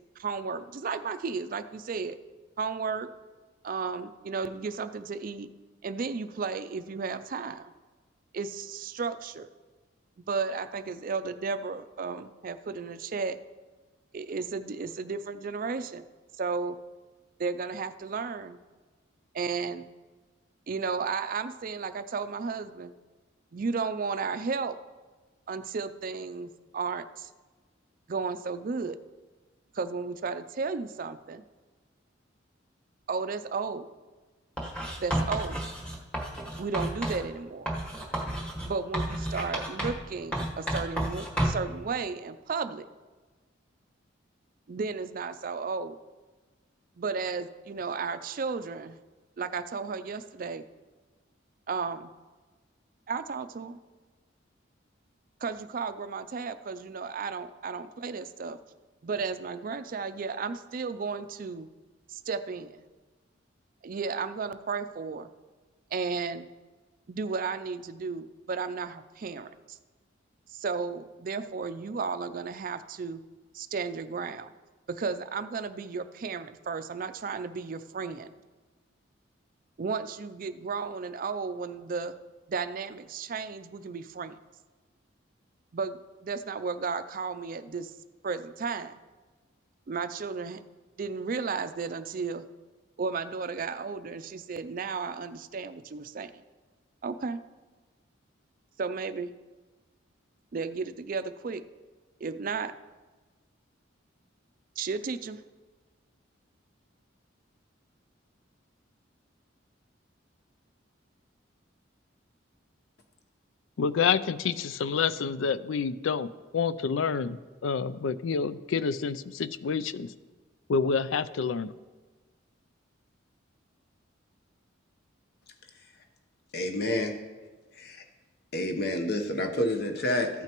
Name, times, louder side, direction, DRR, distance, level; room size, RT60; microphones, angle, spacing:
voice 1, 0.2-2.2 2.6-3.1 3.6-5.5 5.8-7.7 8.3-9.5 10.3-13.4 14.1-16.0 16.4-16.8 17.4-18.6 19.3-19.9 20.7-22.9 23.5-24.8 25.5-27.3 28.1-29.0 29.7-31.4 33.1-33.9 35.0-35.6 36.6-37.7 38.6-42.9 44.7-46.0 47.0-49.0 49.4-50.6 51.7-52.1 53.1-53.8 55.4-58.6 59.0-61.7 62.1-62.8 63.8-65.3 65.9-66.5 67.1-69.8 70.5-73.2 73.5-74.5 74.9-78.3 79.8-82.1 82.5-84.4 85.7-87.9 88.2-89.0 89.9-90.6 91.0-92.4 93.0-96.3 97.0-97.4 98.8-99.3 100.5-101.6 102.2-102.7 104.8-105.4, right 5 dB, 45° right, 12 dB, 0.4 m, -33 dB
Writing, 34.6-37.3 37.7-40.1 40.3-41.7, right 1 dB, 5° left, 1.3 m, -31 dB
voice 2, 113.8-120.1 120.7-121.7, left 6 dB, 80° left, 16 dB, 0.4 m, -28 dB
voice 3, 126.5-127.2 127.8-128.0 128.5-130.3, left 1 dB, 55° left, 4 dB, 0.9 m, -28 dB
14.5 x 8.9 x 3.0 m, 1.3 s
head